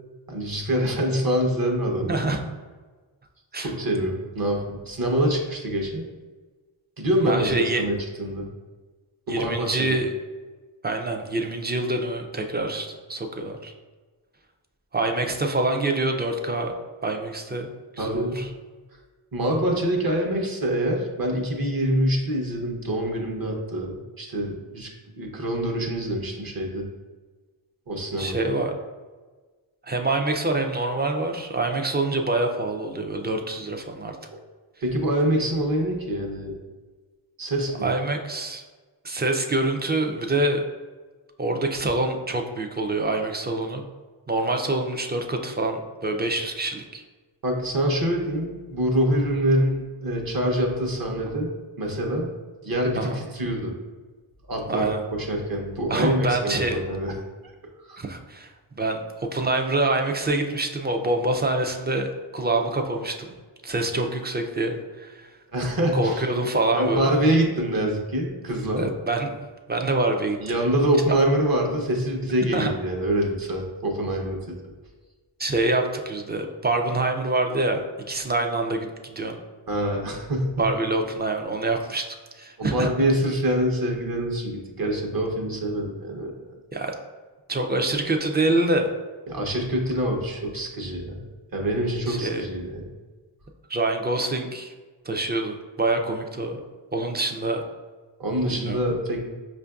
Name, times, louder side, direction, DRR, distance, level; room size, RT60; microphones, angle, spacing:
voice 1, 0.3-2.3 3.6-6.1 7.0-8.5 9.3-10.0 18.0-18.5 19.3-24.9 25.1-26.9 27.9-28.4 34.8-36.5 37.4-37.9 47.4-51.5 51.8-52.3 52.6-53.7 54.5-57.1 57.9-58.0 65.5-66.2 66.7-68.9 70.4-74.4 79.7-80.6 82.6-86.5 89.3-91.2 91.5-92.9 98.2-99.2, right 1 dB, 45° right, 1 dB, 0.8 m, -25 dB
voice 2, 2.1-2.4 3.5-3.7 7.3-7.8 9.3-10.1 10.8-13.7 14.9-16.7 17.0-17.7 18.0-18.5 28.2-28.7 29.8-34.2 37.8-38.6 39.0-40.6 41.4-43.8 44.3-47.0 53.0-53.2 54.7-55.0 55.9-56.8 58.0-62.1 62.3-63.3 63.6-65.3 65.9-67.1 68.8-69.3 69.7-70.4 72.5-72.7 75.4-79.4 80.6-82.0 82.3-82.9 86.7-86.9 87.5-88.9 92.1-92.4 93.7-94.7 95.0-96.6 96.9-97.6 98.5-98.8, right 2 dB, 25° right, 4 dB, 0.3 m, -26 dB
5.0 x 2.5 x 2.3 m, 1.3 s
cardioid pair, 60°, 49 cm